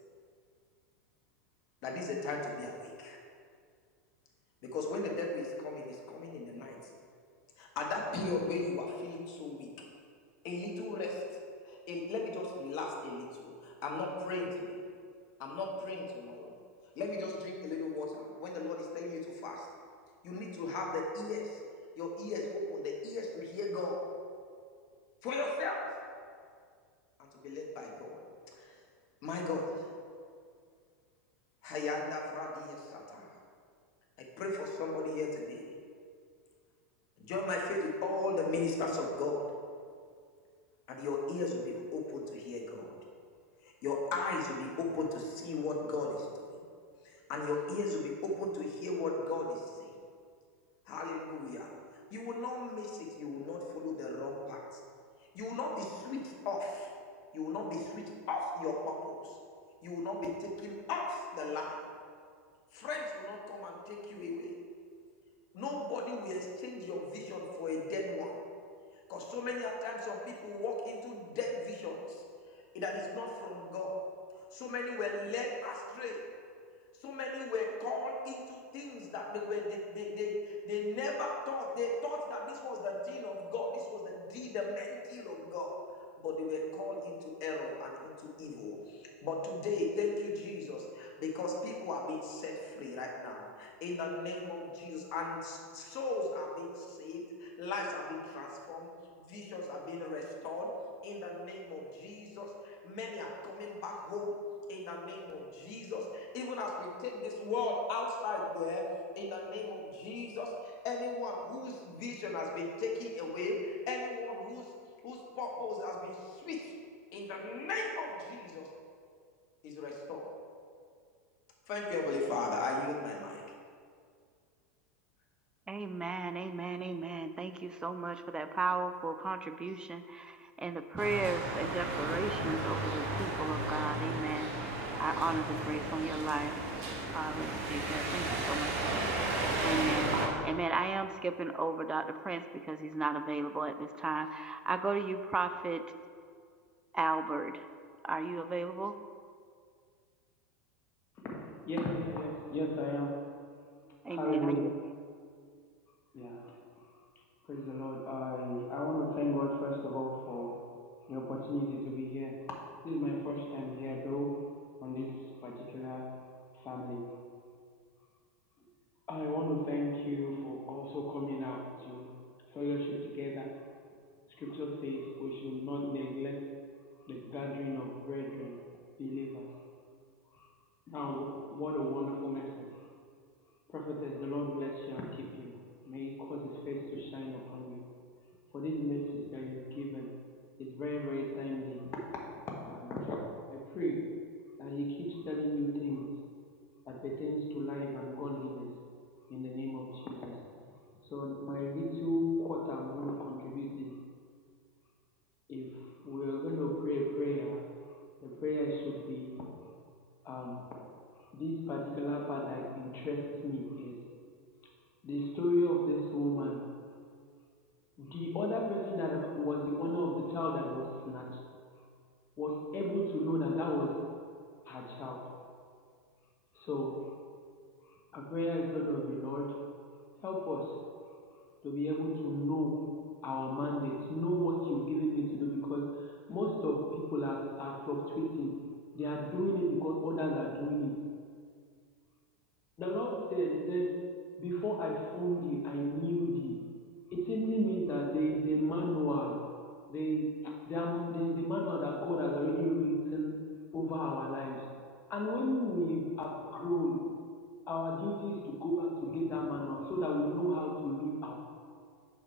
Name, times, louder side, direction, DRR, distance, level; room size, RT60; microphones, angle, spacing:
voice 1, 1.8-3.2 4.6-6.9 7.6-9.7 10.4-11.2 11.6-14.8 15.4-16.5 16.9-19.7 20.2-21.6 22.0-24.0 25.2-25.9 27.2-28.2 28.6-28.7 29.2-29.9 31.6-33.3 34.4-35.7 37.2-39.4 40.9-43.0 43.6-46.6 47.0-50.0 50.9-51.7 52.1-54.8 55.3-56.9 57.3-59.4 59.8-61.8 62.7-64.5 65.5-68.4 69.1-72.2 72.7-73.9 74.5-76.2 77.0-85.7 86.2-98.9 99.2-100.7 101.0-104.3 104.7-108.8 109.1-114.7 115.0-116.7 117.1-118.7 119.6-120.3 121.7-123.4, left 3 dB, 50° left, 0 dB, 1.5 m, -37 dB
voice 2, 125.7-136.6 137.1-139.1 139.6-145.9 146.9-147.7 148.0-149.0 154.0-154.7, right 3 dB, 10° right, 9 dB, 0.4 m, -35 dB
sound 1, 131.0-140.3, right 2 dB, 50° right, 1.4 m, -34 dB
voice 3, 151.2-153.2 154.1-154.7 156.1-156.4 157.5-160.6 161.1-162.4 162.8-164.4 164.8-166.1 166.5-167.1 169.1-172.1 172.5-173.5 174.4-176.4 177.1-178.6 179.0-179.5 180.9-182.7 183.7-185.6 185.8-187.9 188.5-190.1 190.6-192.0 192.5-194.0 194.6-196.1 196.9-198.8 199.3-200.4 201.0-204.0 205.5-205.8 206.0-207.7 208.2-209.5 210.2-210.7 211.3-214.0 215.0-216.7 218.0-221.4 222.4-224.0 224.7-225.3 226.6-227.0 228.1-229.6 230.2-230.8 231.6-232.8 233.2-238.6 238.9-241.0 242.8-244.0 244.4-246.6 247.1-249.4 249.9-253.3 253.7-254.6 255.1-257.0 257.7-261.3, left 1 dB, 30° left, 0 dB, 1.2 m, -35 dB
7.2 x 5.0 x 4.5 m, 2.1 s
figure-of-eight pair, 90°, 8 cm